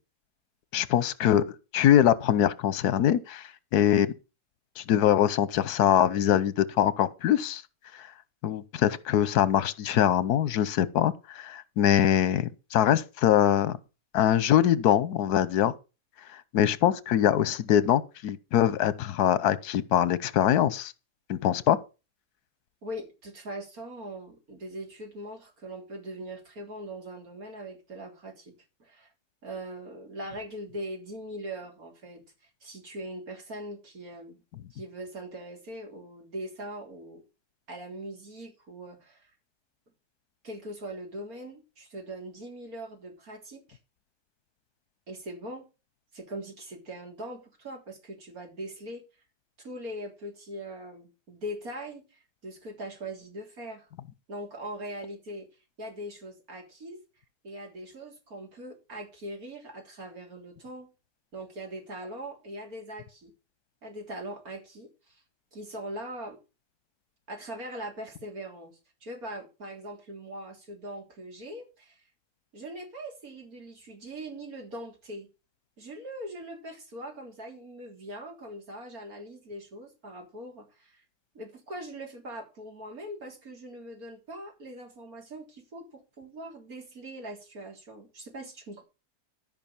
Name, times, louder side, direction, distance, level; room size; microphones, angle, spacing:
voice 1, 0.7-3.4 3.7-4.1 4.8-7.6 8.4-13.8 14.1-15.7 16.5-20.9 21.3-21.8, left 10 dB, 85° left, 1.3 m, -23 dB
voice 2, 22.8-29.1 29.4-34.4 34.7-37.2 37.7-39.3 40.4-43.8 45.1-45.7 46.1-49.0 49.6-53.9 54.3-55.5 55.8-57.0 57.4-60.9 61.3-63.3 63.8-65.2 65.5-66.4 67.3-72.0 72.5-75.3 75.8-81.0 81.3-88.8, right 1 dB, 65° right, 3.9 m, -41 dB
13.5 x 5.3 x 7.1 m
omnidirectional pair, 1.6 m